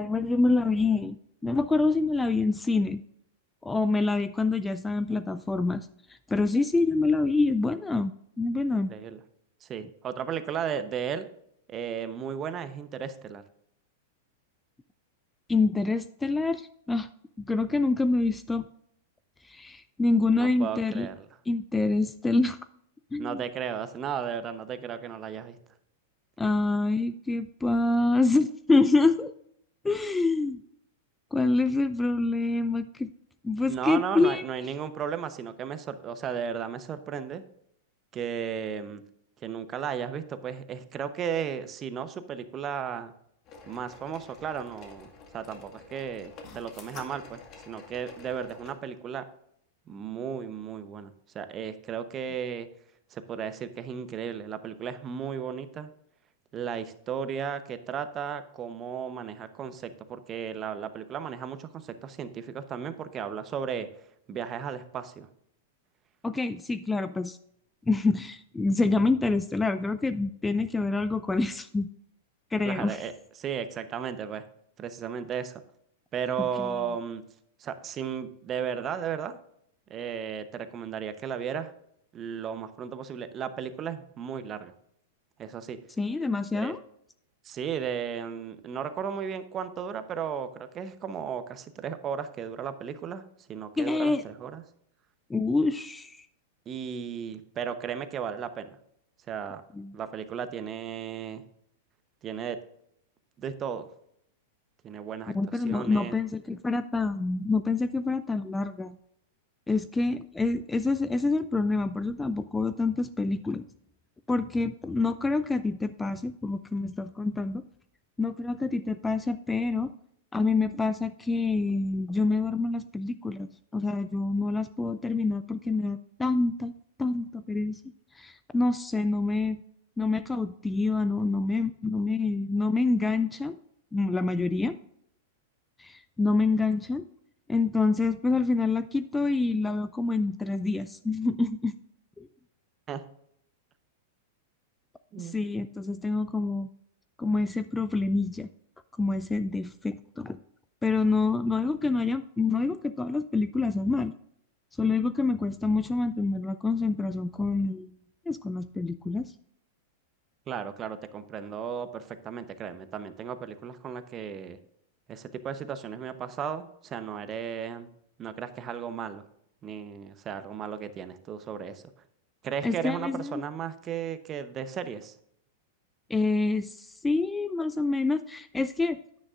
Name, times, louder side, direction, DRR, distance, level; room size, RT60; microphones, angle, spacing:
voice 1, 0.0-3.0 3.6-5.9 6.3-8.1 8.4-8.9 15.5-17.1 17.5-18.7 19.4-21.1 21.5-22.6 23.1-23.4 26.4-29.3 29.8-30.6 31.3-33.1 33.4-34.4 66.2-67.4 67.9-71.9 72.5-73.0 76.6-76.7 86.0-86.8 93.8-94.2 95.3-96.3 99.7-99.9 105.3-109.0 109.7-113.6 114.3-117.6 118.2-119.9 120.3-123.5 123.7-126.7 127.0-127.8 128.2-129.6 130.0-133.6 133.9-134.8 135.8-137.0 137.5-141.7 142.2-142.3 145.2-146.7 147.2-148.5 149.0-150.4 150.8-154.1 154.8-157.9 158.3-159.3 172.6-173.4 176.1-179.0, left 3 dB, 10° left, 12 dB, 0.4 m, -26 dB
voice 2, 8.9-9.2 9.6-11.3 11.7-13.4 20.4-21.3 23.2-25.6 33.7-37.4 38.1-39.0 39.4-43.1 43.7-47.4 47.7-49.2 49.9-52.7 53.1-55.9 56.5-63.9 64.3-65.3 72.6-73.1 73.4-74.4 74.8-75.6 76.1-77.2 77.6-79.4 79.9-81.7 82.1-84.7 85.4-85.8 86.5-86.8 87.4-93.2 93.5-94.6 96.7-98.7 99.3-99.6 99.9-101.4 102.2-102.6 103.4-103.9 104.8-106.1 142.9-143.0 145.1-145.4 160.5-164.6 165.1-167.9 168.2-169.2 169.6-171.8 172.4-175.1, right 7 dB, 30° right, 11 dB, 0.9 m, -35 dB
sound 1, 43.4-48.7, left 4 dB, 40° left, 1.9 m, -48 dB
9.8 x 9.7 x 2.5 m, 0.72 s
hypercardioid pair, 100°, 0 cm